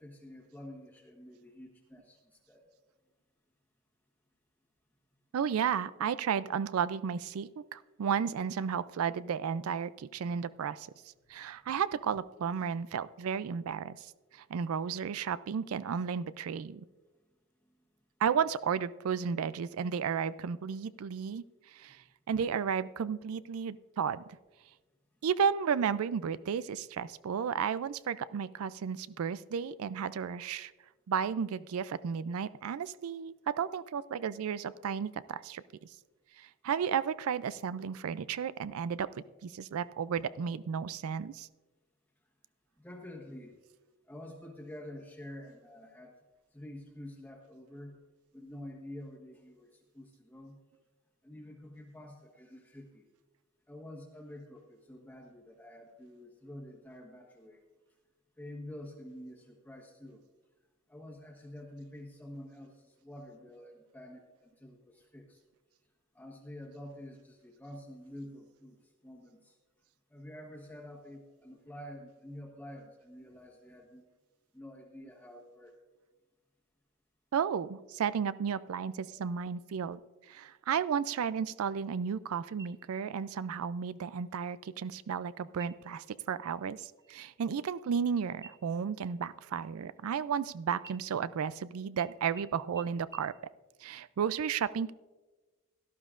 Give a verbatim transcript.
Fixing your plumbing issue and made a huge mess instead. Oh, yeah, I tried unclogging my sink once and somehow flooded the entire kitchen in the process. I had to call a plumber and felt very embarrassed. And grocery shopping can online betray you. I once ordered frozen veggies and they arrived completely and they arrived completely thawed. Even remembering birthdays is stressful. I once forgot my cousin's birthday and had to rush buying a gift at midnight. Honestly, adulting feels like a series of tiny catastrophes. Have you ever tried assembling furniture and ended up with pieces left over that made no sense? Definitely. I once put together a chair and uh, had three screws left over with no idea where they were supposed to go. And even cooking pasta can be tricky. I once undercooked it so badly that I had to throw the entire batch away. Paying bills can be a surprise too. I once accidentally paid someone else's water bill and panicked until it was fixed. Honestly, adulting is just a constant loop of oops moments. Have you ever set up a, an appliance, a new appliance and realized you had n- no idea how it worked? Oh, setting up new appliances is a minefield. I once tried installing a new coffee maker and somehow made the entire kitchen smell like a burnt plastic for hours. And even cleaning your home can backfire. I once vacuumed so aggressively that I ripped a hole in the carpet. Grocery shopping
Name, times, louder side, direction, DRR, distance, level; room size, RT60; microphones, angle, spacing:
voice 1, 0.0-2.7 11.2-11.5 17.7-17.8 42.8-43.5 44.1-46.2 46.5-48.0 48.3-50.6 51.2-53.0 53.7-57.6 58.4-60.2 60.9-65.4 66.1-69.6 70.1-74.1 74.5-75.7 79.0-79.2, left 1 dB, 10° left, -2 dB, 1.3 m, -48 dB
voice 2, 5.3-10.9 11.3-16.8 18.2-24.2 25.2-30.7 31.1-35.9 36.4-41.5 77.3-80.0 80.3-93.3 93.8-94.9, right 7 dB, 70° right, 16 dB, 0.4 m, -33 dB
sound 1, 82.6-83.2 83.6-83.7 84.3-84.8 85.5-86.0 86.4-86.7 87.0-88.1 88.4-90.4 90.8-91.6 92.0-92.1 92.4-92.5 92.8-92.9 93.1-93.2, right 4 dB, 15° right, 0.5 m, -55 dB
17.0 x 12.0 x 2.5 m, 1.2 s
head